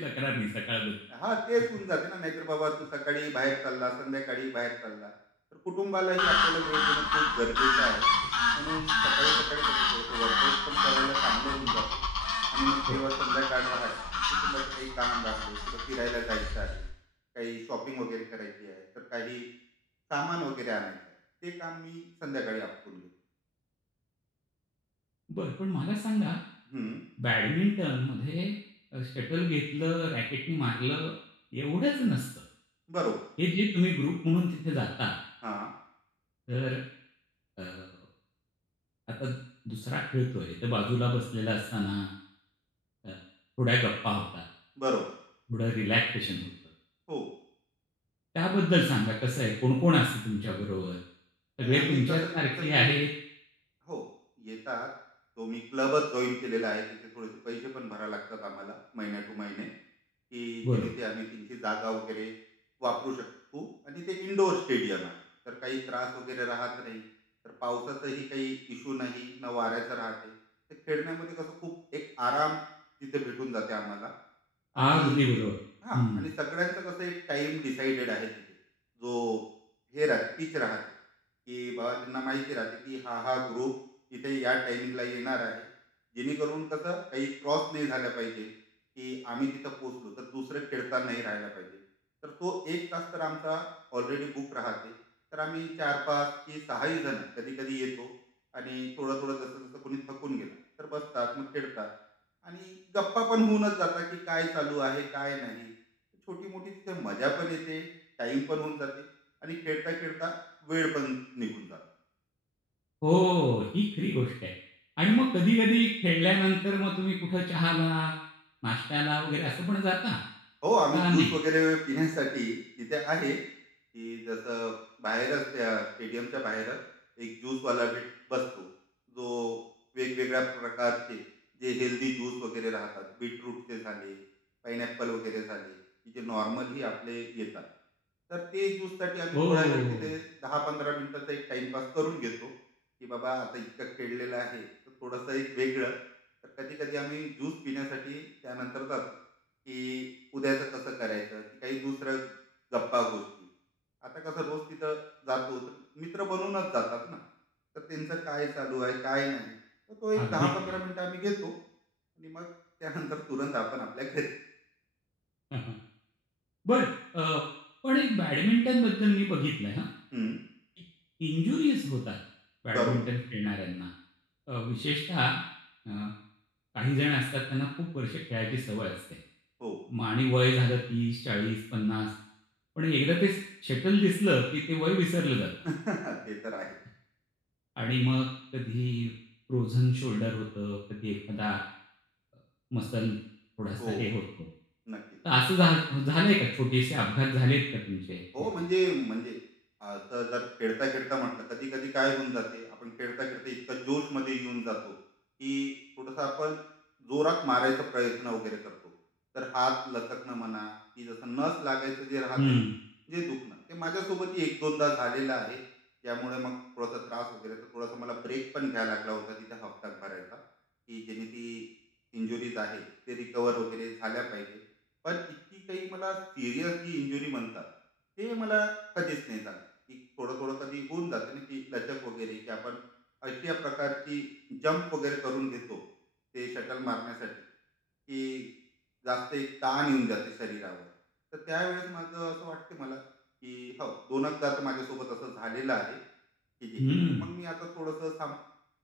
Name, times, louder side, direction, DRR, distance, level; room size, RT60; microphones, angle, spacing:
voice 1, 0.0-1.0 12.9-13.0 25.3-26.4 27.2-28.5 28.9-31.1 31.5-32.3 33.4-35.1 36.5-36.8 37.6-37.9 39.2-39.4 39.7-42.1 43.0-43.2 43.6-44.4 45.5-46.5 48.3-51.0 51.6-53.1 60.6-60.9 74.8-75.5 75.9-76.2 113.0-114.5 115.0-118.1 118.6-120.2 120.9-121.3 139.3-140.0 160.2-160.5 165.5-165.8 166.6-166.9 167.1-167.4 167.8-169.9 171.2-172.2 172.6-173.9 174.5-175.4 175.9-176.1 176.7-178.9 179.9-182.1 182.8-183.3 183.6-185.5 187.8-189.1 189.5-191.6 192.7-193.2 193.6-194.2 195.2-198.2 212.4-212.7 246.8-247.2, left 1 dB, 25° left, -5 dB, 0.5 m, -28 dB
voice 2, 1.1-5.1 5.7-8.1 8.5-9.6 9.9-11.8 12.5-13.9 14.4-15.6 15.9-16.9 17.3-18.8 19.1-19.5 20.1-20.9 21.4-23.0 26.7-27.0 32.9-33.2 35.4-35.7 44.8-45.1 47.1-47.3 51.6-52.9 53.9-54.0 54.4-54.9 55.4-56.8 57.1-59.7 60.3-62.3 62.8-63.2 63.5-65.1 65.5-67.0 67.6-70.3 70.9-72.6 73.1-74.1 74.7-75.2 75.8-78.3 79.0-79.4 79.9-80.8 81.5-83.7 84.1-85.7 86.1-88.5 89.0-91.8 92.2-93.7 93.9-94.9 95.3-98.1 98.5-100.5 100.8-101.9 102.4-105.7 106.3-107.9 108.2-109.1 109.4-110.3 110.6-111.8 120.6-123.4 123.9-124.7 125.0-126.8 127.2-128.0 128.3-128.7 129.1-129.6 129.9-131.2 131.6-134.2 134.6-135.8 136.1-137.6 138.3-142.5 143.0-144.6 145.0-145.9 146.6-149.0 149.7-150.1 150.3-152.2 152.7-153.5 154.2-155.0 155.2-155.6 155.9-157.2 157.9-159.5 160.0-161.5 162.2-162.5 162.8-164.3 170.1-170.4 172.7-173.1 179.6-179.8 185.6-186.7 193.8-194.1 194.9-195.0 198.3-199.4 199.8-204.9 205.4-205.7 206.0-206.6 207.0-208.7 209.3-212.6 213.1-215.6 216.0-220.2 220.9-221.6 222.1-224.6 225.0-225.2 225.5-227.6 228.2-229.6 230.2-232.8 233.2-234.2 234.6-235.8 236.3-237.3 238.1-238.5 239.0-240.9 241.5-243.0 243.4-246.0 246.6-246.8 247.2-248.3, equal, 15° right, -2 dB, 0.8 m, -33 dB
sound 1, 6.2-16.9, left 5 dB, 80° left, 0.5 m, -28 dB
5.4 x 3.4 x 2.7 m, 0.62 s
head